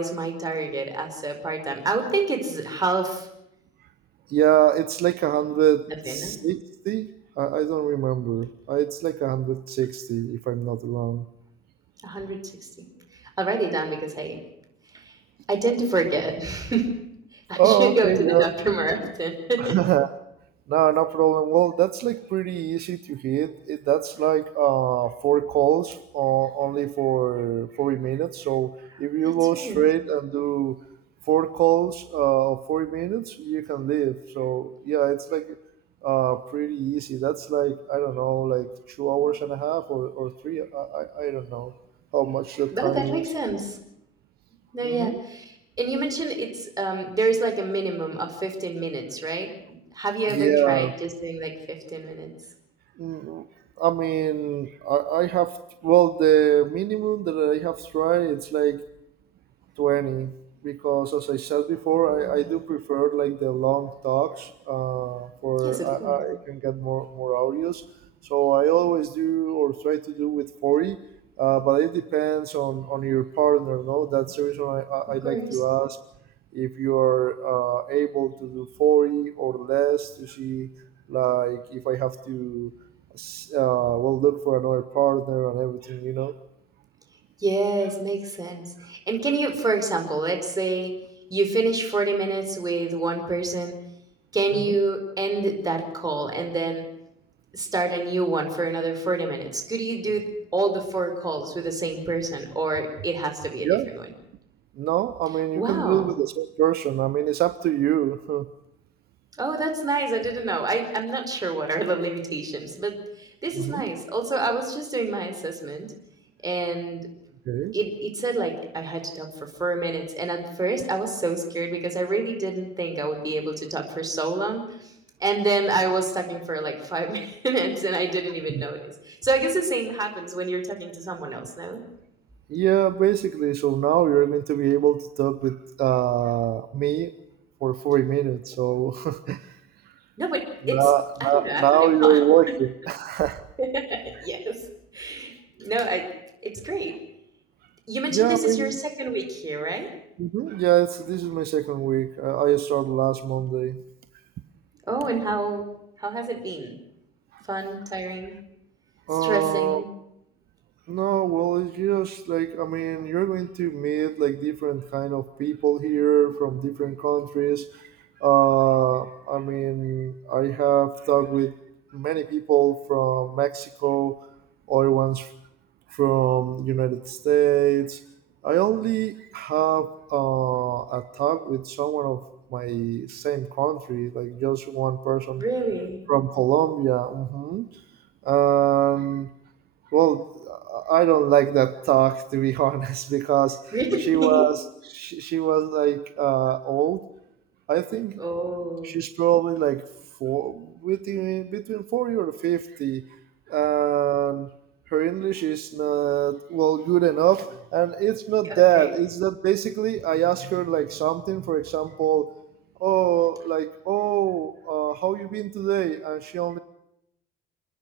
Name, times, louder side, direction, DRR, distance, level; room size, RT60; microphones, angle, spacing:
voice 1, 0.0-3.3 5.9-6.3 12.0-12.4 12.8-12.9 13.1-14.4 14.9-15.2 15.5-16.9 17.3-19.7 29.2-29.9 42.7-43.8 44.7-52.3 61.9-62.4 65.6-66.2 75.2-75.6 87.4-90.9 91.3-93.7 94.3-96.8 97.5-104.0 105.5-106.1 109.4-115.9 116.4-117.1 117.7-124.9 125.2-128.8 129.0-131.8 140.2-140.8 141.2-142.2 143.6-144.7 144.9-145.3 145.6-146.1 146.4-146.9 147.9-149.9 154.9-155.6 156.0-156.8 157.5-158.3 159.2-159.8 185.4-186.0 193.7-194.4 198.2-198.9 208.4-208.9, right 3 dB, 20° right, 5 dB, 4.8 m, -27 dB
voice 2, 4.3-7.1 7.4-11.2 17.5-18.5 19.6-20.1 20.7-30.8 31.3-35.6 36.0-41.7 42.1-43.2 44.8-45.2 50.3-50.9 53.0-53.5 53.8-55.6 55.8-58.8 59.8-60.3 60.6-67.8 68.3-71.0 71.4-76.0 76.5-80.7 81.1-82.7 83.1-86.3 94.6-94.7 103.6-103.9 104.8-108.5 113.6-113.9 117.5-117.7 128.5-128.6 132.5-137.1 137.6-139.6 140.7-143.4 148.1-148.8 150.2-153.8 157.3-157.4 159.1-159.8 160.9-167.9 168.2-171.5 171.9-174.2 174.7-175.3 175.9-178.0 178.4-182.2 182.5-185.4 186.1-187.8 188.2-189.3 189.9-197.0 197.7-198.2 198.8-199.8 200.2-203.0 203.5-204.5 204.9-212.3 212.8-216.6, right 13 dB, 65° right, 14 dB, 0.7 m, -23 dB
28.5 x 10.5 x 9.5 m, 0.79 s
cardioid pair, 110°, 17 cm